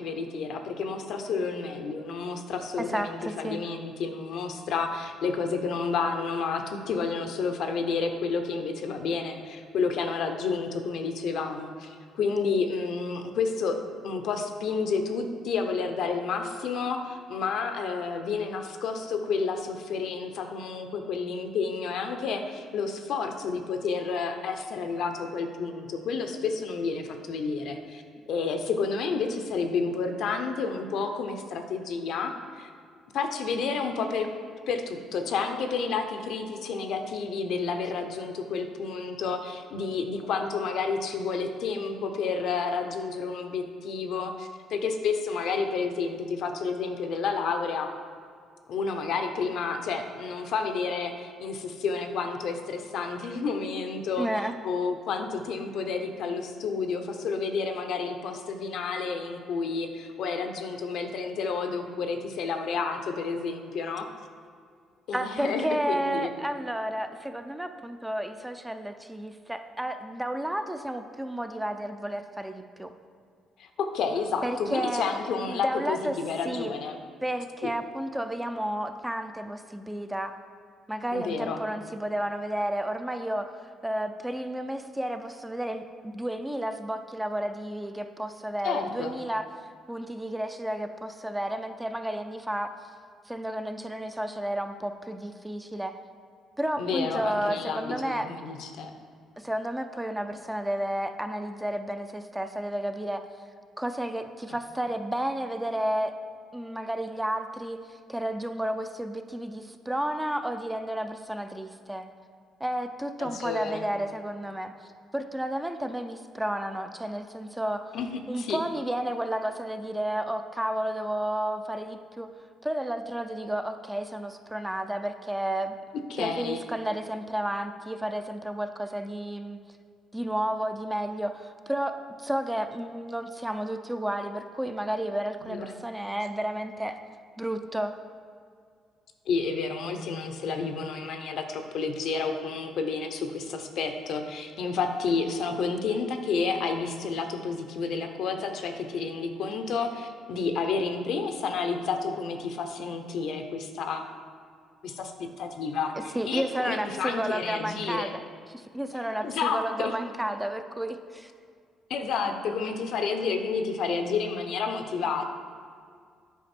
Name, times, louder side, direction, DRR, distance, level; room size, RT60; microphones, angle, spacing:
voice 1, 0.0-13.8 14.0-32.7 33.1-34.3 34.7-47.9 48.7-54.3 54.6-64.1 65.1-66.3 73.6-77.0 77.6-77.7 81.1-81.6 88.6-89.1 96.8-98.9 113.2-113.9 117.9-118.6 126.1-126.6 135.4-135.7 139.3-154.0 154.8-158.2 159.2-160.0 161.9-165.3, left 5 dB, 70° left, 6 dB, 0.7 m, -30 dB
voice 2, 2.8-3.6 54.2-54.5 65.1-72.9 74.4-75.1 75.5-76.2 76.4-76.7 77.2-80.3 80.9-83.5 83.8-89.4 89.9-92.7 93.3-96.0 96.6-98.3 99.4-103.2 103.8-106.1 106.5-107.8 108.1-112.1 112.6-114.7 115.1-117.8 118.3-122.3 122.6-125.8 126.2-129.6 130.1-131.9 132.2-137.0 137.4-137.9 156.1-158.2 158.5-161.3, right 1 dB, 5° right, 7 dB, 0.5 m, -32 dB
8.1 x 5.1 x 4.4 m, 2.1 s
cardioid pair, 90°, 0 cm